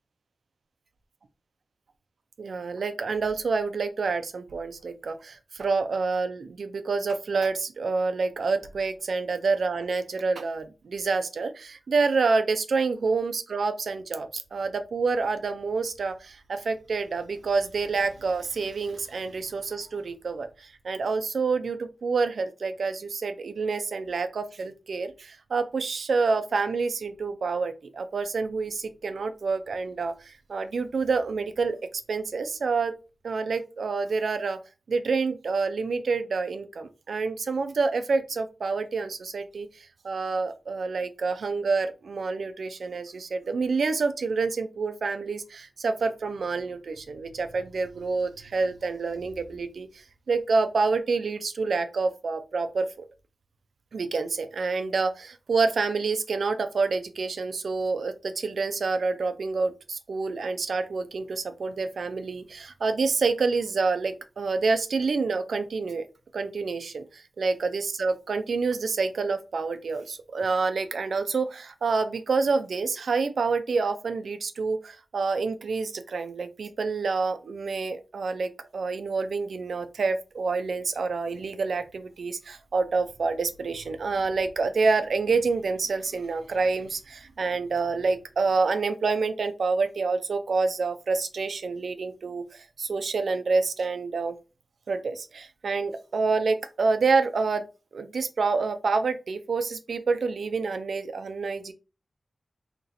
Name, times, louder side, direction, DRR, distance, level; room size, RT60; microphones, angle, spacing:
voice 1, 2.4-31.8 32.1-32.9 33.2-34.6 34.9-49.9 50.3-52.9 53.9-66.0 66.3-94.3 94.9-97.7 97.9-101.7, right 4 dB, 90° right, 9 dB, 0.4 m, -28 dB
2.9 x 2.6 x 4.0 m, 0.31 s
wide cardioid pair, 70°, 0 cm